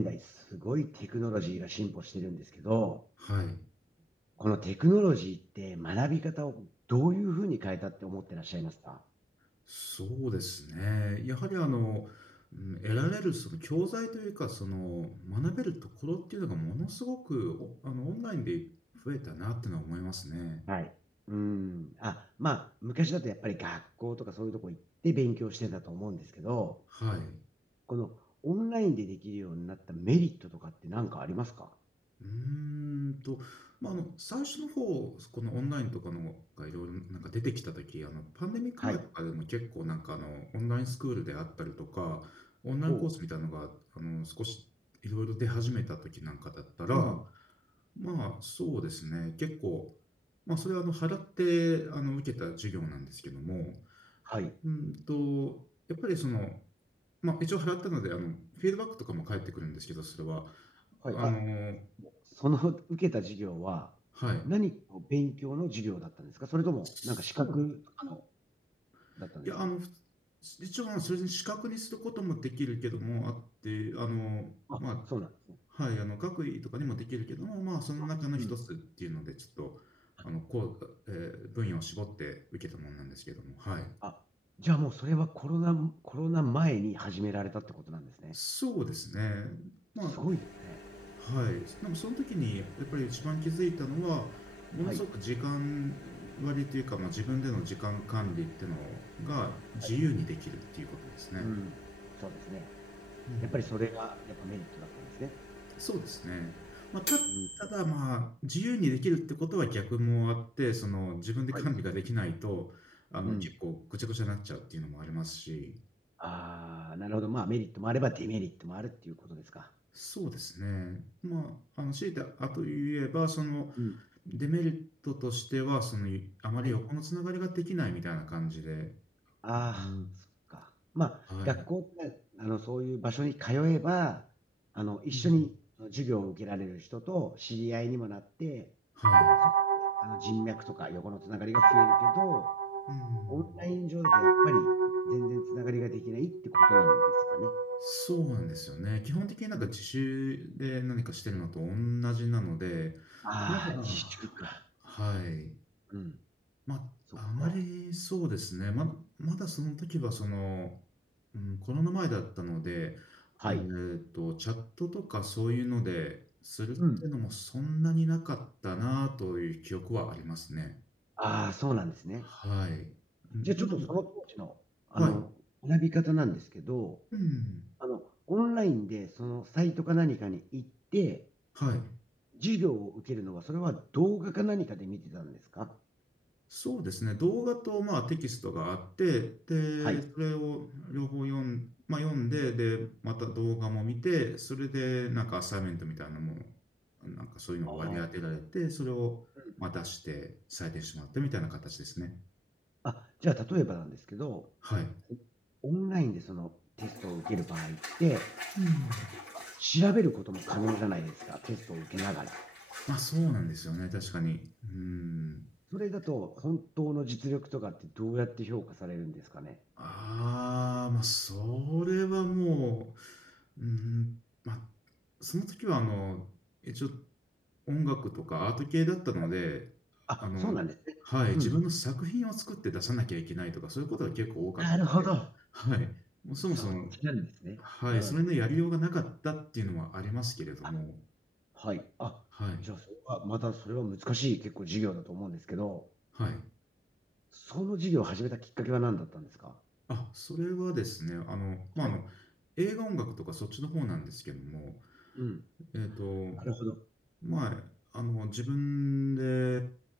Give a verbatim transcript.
現在すごいテクノロジーが進歩してるんですけど、はい。このテクノロジーって学び方をどういう風に変えたって思ってらっしゃいますか？そうですね。やはりあの、うん、得られるその教材というか、その学べるところっていうのがものすごく、おあの、オンラインで増えたなってのは思いますね。はい。うーん。あ、まあ、昔だとやっぱり学校とかそういうとこ行って勉強してたと思うんですけど、はい。このオンラインでできるようになったメリットとかって何かありますか？うーんと、まあ、あの、最初の方、このオンラインとかのがいろいろなんか出てきた時、あの、パンデミックはい。前とかでも結構なんかあの、オンラインスクールであったりとか、オンラインコーほう。スみたいなのが、あの、少しいろいろ出始めた時なんかだったら、うん。まあ、そうですね、結構、まあ、それはあの、払って、あの、受けた授業なんですけども、はい。うんと、やっぱりその、まあ、一応払ったので、あの、フィードバックとかも返ってくるんですけど、それは。はい。ああ、のその受けた授業は、はい。何かの勉強の授業だったんですか？それともなんか資そう。格とかのだったんいや、あですか？の、ふつ一応、ま、それで資格にすることもできるけどもあって、あの、あ、まそうなんですね。あ、はい、あの、学位とかにもできるけども、まあ、その中のうん。一つっていうので、ちょっと、あの、こう、ええ、分野を絞って受けたものなんですけども、はい。あ、じゃあもうそれはコロナコロナ前に始められたってことなんですね。そうですね。まあ、すごいですね。はい。でもその時にやっぱり一番気づいたのは、ものはい。すごく時間割というか、まあ、自分での時間管理ってのがはい。自由にできるっていうことですね。うん。そうですね。やっぱりうん。それがやっぱメリットだったんですね。そうですね。まあ、たうん。ただ、まあ、自由にできるってことは逆もあって、その、自分ではい。管理ができないと、あの、うん。結構ぐちゃぐちゃになっちゃうっていうのもありますし、ああ、なるほど。まあ、メリットもあればデメリットもあるっていうことですか。そうですね。まあ、あの、強いてあと言えば、その、うん。デメリットとしては、その、いあまりはい。横のつながりができないみたいな感じで、うああ、ん、そっか。まあ、学はい。校って、あの、そういう場所に通えば、あの、一うん、緒にその授業を受けられる人と知り合いにもなって、はい。そこで、あの、人脈とか横のつながりが増えるけど、うオンラん。イン上だとやっぱり全然つながりができないってことなんですかね。そうなんですよね。基本的になんか自習で何かしてるのと同じなので、だかああ、自ら粛か。はい。うん。ま、あまそっか。りそうですね、ままだその時はその、うん、コロナ前だったので、えはい。っと、チャットとかそういうのでするっうん。てのもそんなになかったなという記憶はありますね。ああ、そうなんですね。はい。うん、じゃあちょっとその当時の、あはい。の、学び方なんですけど、うん。あの、オンラインでそのサイトか何かに行って、はい。授業を受けるのは、それは動画か何かで見てたんですか？そうですね、動画と、まあ、テキストがあって、で、はい。それを両方読んま、読んで、で、また動画も見て、それでなんかアサイメントみたいなもの、なんかそういうのを割り当ああ、てられて、それを、うん。ま、出して採点してもらってみたいな形ですね。あ、じゃあ例えばなんですけど、はい。オオンラインでそのテストを受ける場合って、うん。調べることも可能じゃないですか、テストを受けながら。ま、そうなんですよね、確かに。うーん。それだと本当の実力とかってどうやって評価されるんですかね？ああ、ま、それはもう、うーん、ま、その時はあの、一応音楽とかアート系だったので、ああ、そうのなんですね。はい、うん。自分の作品を作って出さなきゃいけないとか、そういうことが結構多かったなるので、ほど。はい。もうそもそもそっちなんですね。はい、それうん。のやりようがなかったっていうのはありますけれどあ、も、はい。あ、はい、じゃあそれはまたそれは難しい結構授業だと思うんですけど、はい。その授業を始めたきっかけは何だったんですか？あ、それはですね、あの、ま、はい。あの、映画音楽とかそっちの方なんですけども、うん。えっと、なるほど。まあ、あの、自分で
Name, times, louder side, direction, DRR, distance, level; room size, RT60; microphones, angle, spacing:
voice 1, 0.0-3.0 4.4-9.0 20.7-20.9 21.3-24.8 25.0-26.8 27.9-28.1 28.4-31.7 38.8-39.0 42.8-43.1 46.9-47.2 54.2-54.5 61.0-61.3 62.0-63.9 64.4-68.2 69.2-69.5 74.7-74.8 75.1-75.3 78.0-78.1 78.4-78.5 84.0-84.1 84.6-88.4 90.0-90.8 94.8-95.0 101.4-101.8 102.2-102.7 103.4-105.3 107.3-107.5 111.5-111.7 113.2-113.5 116.2-119.7 123.8-124.0 126.6-126.8 129.4-130.0 130.5-130.7 130.9-134.2 134.7-135.5 135.8-138.7 139.4-139.5 139.8-142.5 143.3-144.7 145.1-147.5 149.5-149.7 153.2-154.6 155.9-156.2 157.1-157.5 163.4-163.6 166.8-167.0 171.2-172.2 173.4-174.5 174.9-175.2 175.6-177.0 177.8-178.0 178.3-180.6 180.9-181.2 182.3-185.7 189.8-190.0 197.7-198.1 199.4-199.5 202.8-204.4 205.6-206.5 206.8-208.3 209.3-212.4 215.7-219.6 230.1-230.7 231.3-231.6 234.6-235.3 236.5-236.7 237.0-237.6 237.9-238.2 240.6-240.7 241.6-242.1 242.6-245.8 247.3-249.6 251.8-251.9 255.1-255.4 256.4-256.8, right 1 dB, 10° right, 2 dB, 0.5 m, -33 dB
voice 2, 3.3-3.6 9.7-15.7 16.0-18.6 18.9-20.6 27.0-27.3 32.2-36.3 36.6-44.5 45.0-46.5 46.8-47.1 48.0-49.8 50.5-54.1 54.6-55.5 56.0-56.5 57.2-60.7 61.1-61.8 64.2-64.4 67.0-67.6 69.2-69.9 70.4-73.3 73.6-74.5 74.8-75.0 75.7-79.7 80.2-83.9 88.3-90.2 91.2-94.4 94.7-101.5 103.3-103.7 105.8-107.2 107.6-115.7 119.9-121.5 121.8-123.8 124.3-124.8 125.0-128.9 129.7-130.1 131.3-131.6 135.1-135.3 139.0-139.4 142.9-143.7 147.8-154.1 154.8-155.5 156.7-156.8 157.2-160.7 161.3-166.2 166.4-168.4 168.6-170.7 172.2-172.8 173.3-173.9 175.0-175.2 177.1-177.6 181.6-181.9 186.5-191.6 191.9-196.4 197.0-199.1 199.6-202.1 204.6-204.9 208.6-209.0 212.9-215.4 219.8-224.1 224.4-224.6 225.2-226.2 226.6-226.9 227.7-229.6 230.2-230.6 231.0-234.6 235.5-235.9 236.2-236.9 237.6-240.9 242.3-242.6 246.1-246.4 249.9-252.0 252.6-254.7 255.7-256.5 257.2-257.7 257.9-259.6, equal, 20° left, 2 dB, 3.1 m, -34 dB
Microwave oven, 90.3-108.0, right 1 dB, 85° left, 3.9 m, -45 dB
sound 1, 139.0-140.9 141.5-143.3 144.0-148.3, right 6 dB, 65° right, 0.7 m, -25 dB
sound 2, 206.8-213.3 213.6-213.8, left 1 dB, 65° left, 7.4 m, -44 dB
16.0 x 7.1 x 4.3 m, 0.37 s
head